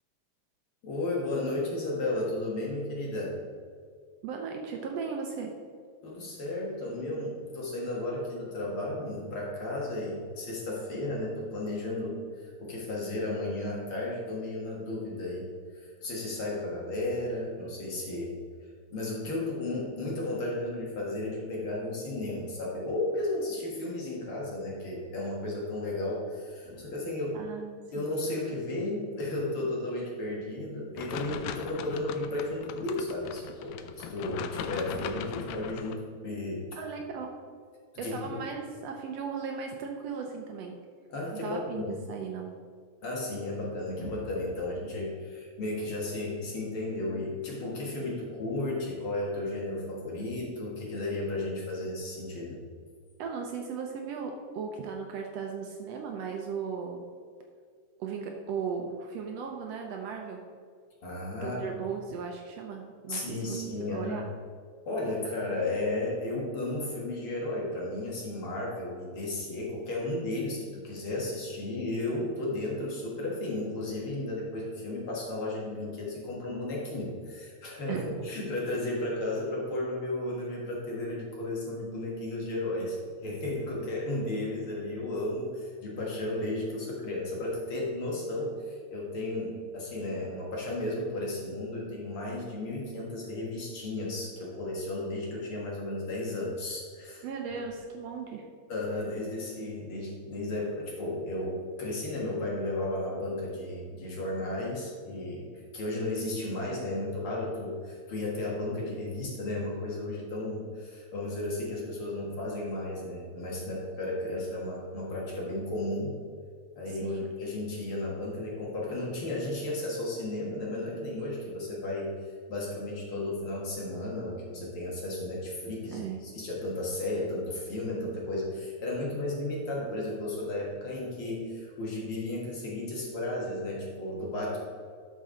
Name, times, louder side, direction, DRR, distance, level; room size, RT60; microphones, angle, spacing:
voice 1, 0.8-3.4 6.0-18.3 18.9-27.4 27.9-36.7 37.9-38.5 41.1-42.0 43.0-52.6 61.0-61.7 63.1-64.3 64.9-97.6 98.7-105.5 105.7-116.2 116.8-122.1 122.5-134.6, left 2 dB, 50° left, -3 dB, 2.2 m, -34 dB
voice 2, 4.2-5.5 27.3-28.0 36.8-37.3 38.0-40.7 41.3-41.8 42.1-42.5 53.2-57.1 58.0-60.4 61.4-63.6 63.9-64.3 77.9-78.1 97.2-98.4 116.9-117.3 125.9-126.2, right 6 dB, 75° right, 2 dB, 1.6 m, -36 dB
sound 1, 31.0-36.0, left 8 dB, 80° left, 1.8 m, -39 dB
12.0 x 5.3 x 3.8 m, 2.1 s
omnidirectional pair, 3.3 m